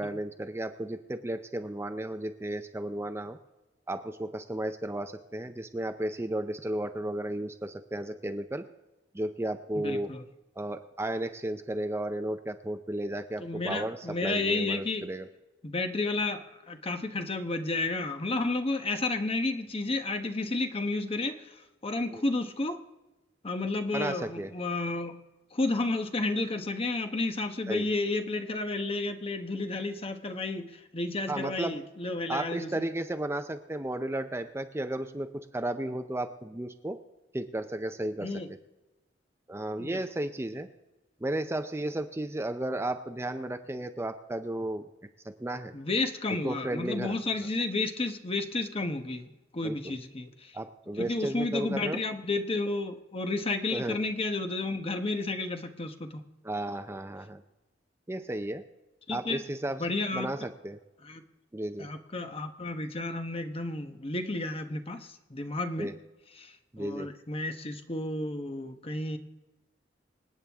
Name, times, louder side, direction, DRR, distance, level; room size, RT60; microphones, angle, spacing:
voice 1, 0.0-3.4 3.9-8.6 9.1-10.1 10.6-15.3 22.1-22.2 23.9-24.5 27.7-27.9 31.3-31.8 32.3-37.0 37.3-38.3 39.5-40.7 41.2-44.9 45.2-45.7 46.4-47.1 49.6-49.9 50.5-52.0 53.7-54.0 56.4-57.4 58.1-58.6 59.1-59.9 60.1-60.8 61.5-61.9 65.8-65.9 66.7-67.1, right 1 dB, 15° right, 8 dB, 0.5 m, -34 dB
voice 2, 9.7-10.2 13.4-15.1 15.6-21.5 21.8-22.8 23.4-25.2 25.5-32.9 38.2-38.5 39.8-40.0 45.7-50.5 51.0-56.2 59.1-59.4 59.8-60.3 61.0-61.2 61.8-65.9 66.4-69.2, left 2 dB, 30° left, 7 dB, 1.0 m, -32 dB
26.0 x 9.0 x 3.5 m, 1.1 s
head